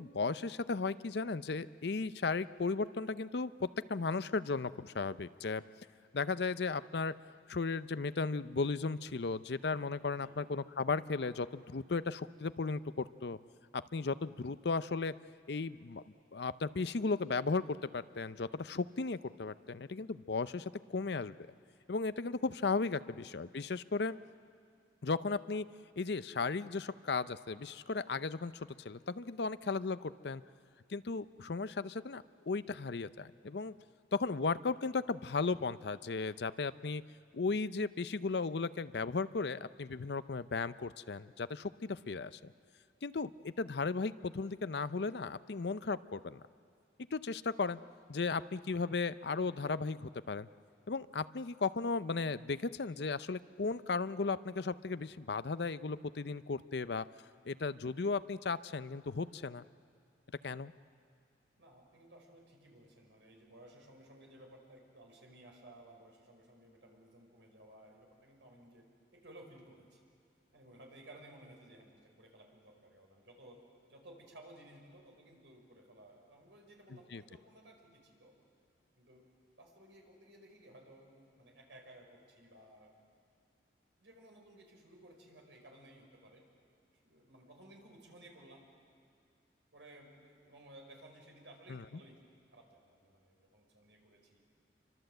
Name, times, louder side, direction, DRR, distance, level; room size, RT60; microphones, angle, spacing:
voice 1, 0.0-5.6 6.1-7.1 7.5-13.4 13.7-15.1 15.5-16.0 16.3-21.3 21.9-24.2 25.0-25.7 26.0-30.4 30.9-33.7 34.1-37.0 37.3-42.5 43.0-46.4 47.1-47.8 48.1-50.5 50.9-57.0 57.4-59.6 60.4-60.7 77.1-77.2 91.7-91.8, left 4 dB, 65° left, 14 dB, 0.6 m, -35 dB
voice 2, 61.6-68.9 69.1-70.0 70.5-73.6 73.9-78.4 79.0-79.3 79.6-82.9 84.0-86.4 86.9-88.7 89.7-92.2 92.5-94.4, right 1 dB, 80° right, 2 dB, 5.2 m, -57 dB
28.0 x 24.5 x 7.9 m, 2.3 s
head